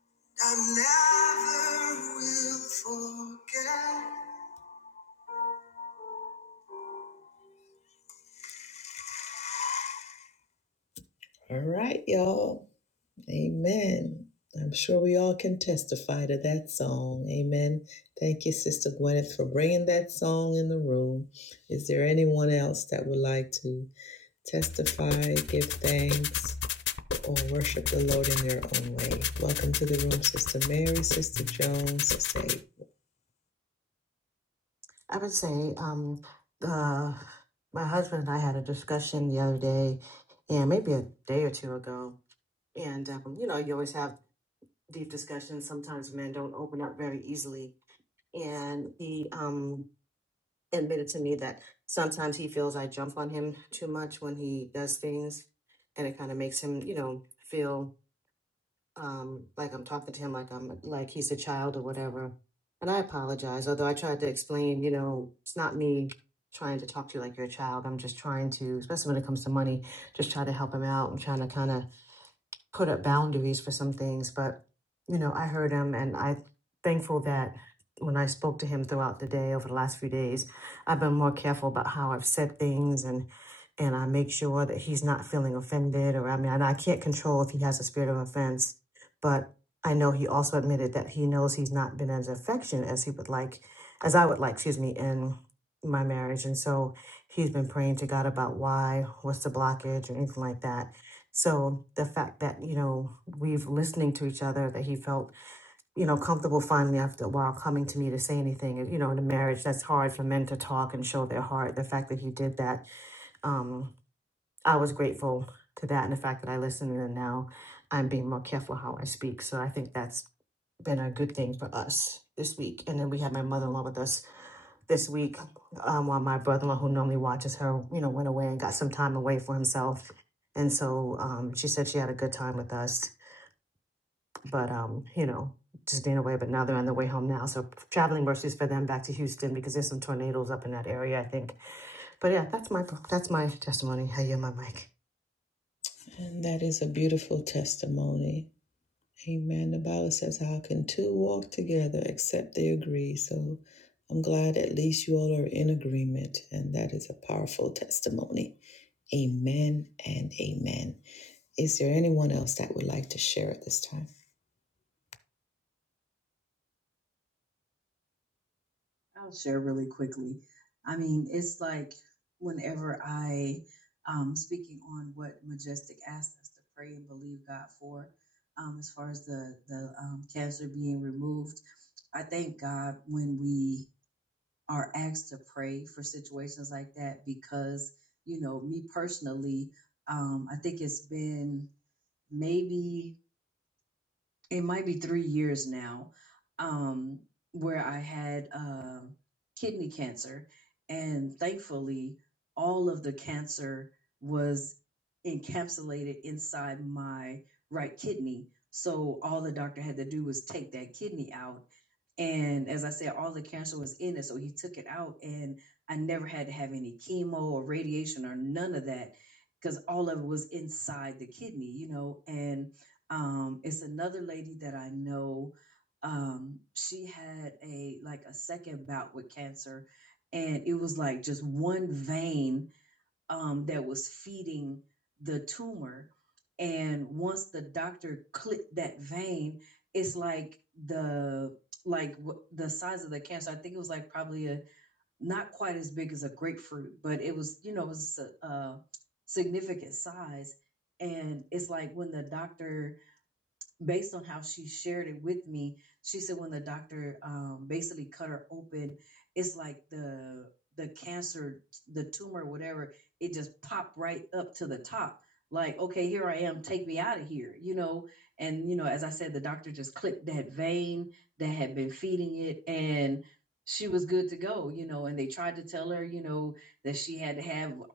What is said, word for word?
I never will forget All right, y'all. Amen. I'm sure we all can testify to that song. Amen. Thank you, Sister Gwyneth, for bringing that song in the room. Is there anyone else that would like to testify, give thanks, or worship the Lord in their own way? Welcome to the room, Sister Mary, Sister Jones, Sister April. I would say um, the my husband and I had a discussion the other day, and maybe a day or two ago. And, um, you know, you always have deep discussions. Sometimes men don't open up very easily. And he um, admitted to me that sometimes he feels I jump on him too much when he does things. And it kind of makes him, you know, feel um, like I'm talking to him like I'm like he's a child or whatever. And I apologize, although I tried to explain, you know, it's not me trying to talk to you like you're a child. I'm just trying to, especially when it comes to money, just try to help him out. I'm trying to kind of put up boundaries for some things. But, you know, I heard him, and I'm thankful that when I spoke to him throughout the day over the last few days, I've been more careful about how I've said things, and and I make sure that he's not feeling offended. Or I mean, I, I can't control if he has a spirit of offense, but I know he also admitted that he knows he's not been as affectionate as he would like, as I would like, excuse me, in my marriage. And so he's been praying to God about why, what's the blockage or anything like that. So the fact that, you know, we've listening to each other, that he felt, you know, comfortable finally after a while coming to me to say anything, you know, in a marriage, that's hard for men to talk and show their heart. The fact that he did that, um, I was grateful to that. And the fact that I listened, and now I'm being more careful how I speak. So I think that's been a good thing for us this week. And then we had my mother-in-law with us this week, um, while my brother-in-law, who normally watches her, you know, went away and got some time away for himself. And so um, she said she had a good time with us, but, um, you know, just being away. But now they're on their way home now. So traveling mercies for them back to Houston, because there's some tornadoes up in that area, I think. But yeah, that's my that's my testimony. I hear my mic. And that is a beautiful testimony. Amen. The Bible says, how can two walk together except they agree? So I'm glad at least you all are in agreement, and that is a powerful testimony. Amen and amen. Is there anyone else that would like to share at this time? I'll share really quickly. I mean, it's like whenever I, um, speaking on what Majestic asked us to pray and believe God for, um, as far as the the um, cancer being removed, I thank God when we are asked to pray for situations like that, because, you know, me personally, um, I think it's been maybe it might be three years now, um, where I had uh, kidney cancer. And thankfully, all of the cancer was encapsulated inside my right kidney. So all the doctor had to do was take that kidney out. And as I said, all the cancer was in it. So he took it out, and I never had to have any chemo or radiation or none of that, because all of it was inside the kidney, you know. And um, it's another lady that I know. Um, she had a like a second bout with cancer, and it was like just one vein um, that was feeding the tumor. And once the doctor clipped that vein, it's like the like w- the size of the cancer. I think it was like probably a not quite as big as a grapefruit, but it was, you know, it was a, a significant size. And it's like when the doctor, based on how she shared it with me, she said when the doctor um, basically cut her open, it's like the the cancer, the tumor, whatever, it just popped right up to the top. Like, okay, here I am, take me out of here, you know. And, you know, as I said, the doctor just clipped that vein that had been feeding it, and she was good to go, you know. And they tried to tell her, you know, that she had to have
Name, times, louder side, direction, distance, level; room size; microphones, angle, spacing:
voice 1, 0.4-7.5 8.4-10.3 11.5-12.7 13.3-14.2 14.5-26.5 27.2-32.6 145.8-148.4 149.2-164.1, left 3 dB, 40° left, 0.6 m, -30 dB
sound 1, 24.6-32.6, left 7 dB, 75° left, 0.7 m, -32 dB
voice 2, 35.1-37.4 37.7-40.2 40.5-42.1 42.7-44.1 44.9-47.7 48.3-49.9 50.7-55.4 56.0-57.2 57.5-57.9 59.0-62.3 62.8-66.1 66.5-72.3 72.7-74.6 75.1-76.4 76.8-77.7 78.0-88.7 89.2-89.4 89.8-95.4 95.8-113.9 114.6-120.2 120.8-130.1 130.5-133.5 134.4-135.5 135.9-144.9, equal, 15° right, 0.8 m, -31 dB
voice 3, 169.1-172.0 172.4-173.6 174.0-176.3 176.8-178.1 178.6-181.7 182.1-183.8 184.7-187.9 188.3-189.7 190.1-191.7 192.3-193.1 194.5-197.2 197.5-199.1 199.6-200.6 200.9-202.1 202.6-203.8 204.2-204.7 205.2-207.4 207.7-208.4 208.7-211.6 212.2-225.5 226.0-232.6 233.3-234.8 235.2-236.0 236.6-240.5 240.8-241.5 241.8-244.8 245.2-248.8 249.3-250.5 251.0-252.9 253.8-255.7 256.0-260.5 260.8-261.6 261.9-262.9 263.2-265.1 265.5-273.3 273.7-277.9, right 2 dB, 50° right, 1.2 m, -35 dB
12.5 x 5.6 x 3.8 m
head